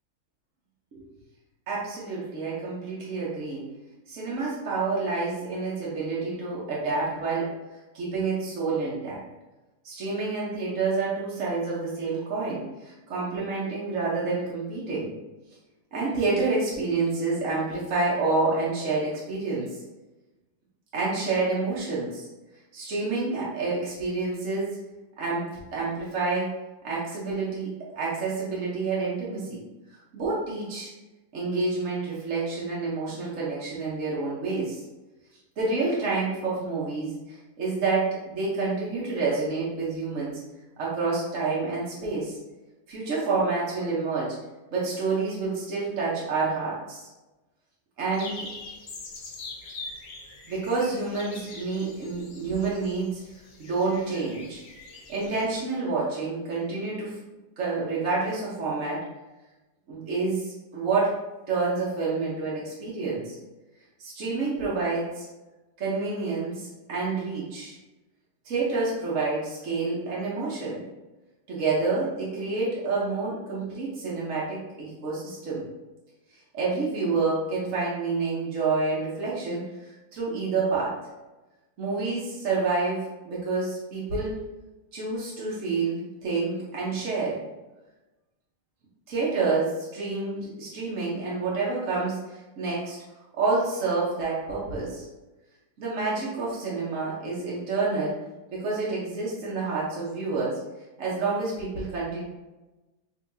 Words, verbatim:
Absolutely, I completely agree. Cinema's power lies in its ability to adapt while keeping its soul intact. Streaming and theaters are two sides of the same coin, complementing rather than competing. And theater experiences amplify awe and shared experience and shared emotions. Streaming uh, experiences amp- amplify accessibility, accessibility and intimacy. Both teach engagement, reflection, and emotional connection in their own ways. The real triumph of movies is that they continue to resonate with humans across time and space. Future formats will emerge, but stories will still touch our hearts. And because humans need, human needs don't change, intentional watching continue to f- co- regardless of format is what turns a film into an experience. Streaming provides convenience and reach. Theaters provide scale and emotion. Together, they create a more complete cinematic ecosystem. Every viewer can find meaning, joy, and reflection through either path. Movies survive because people choose to feel, think, and share. Theaters, stream, streaming, and whatever comes next all serve that purpose. The magic of cinema is eternal because it exists in the hearts of viewers as long as people continue.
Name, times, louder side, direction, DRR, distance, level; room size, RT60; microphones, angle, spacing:
voice 1, 1.7-3.6 4.1-7.6 7.9-9.2 9.8-15.1 15.9-19.8 20.9-22.2 22.7-24.8 25.2-26.5 26.8-29.6 30.1-30.9 31.3-34.8 35.6-40.4 40.8-42.4 42.9-44.4 44.7-47.0 48.0-48.5 50.5-53.2 53.6-54.6 55.1-57.2 57.6-59.1 59.9-61.2 61.5-63.4 64.0-65.3 65.8-67.7 68.4-70.8 71.5-75.7 76.5-81.0 81.8-84.4 84.9-87.4 89.1-93.0 93.3-95.1 95.8-98.2 98.5-100.6 101.0-102.3, right 3 dB, 50° right, -7 dB, 1.2 m, -28 dB
sound 1, 48.1-55.6, left 3 dB, 75° left, 1.6 m, -43 dB
6.6 x 2.8 x 2.7 m, 1.1 s
omnidirectional pair, 2.1 m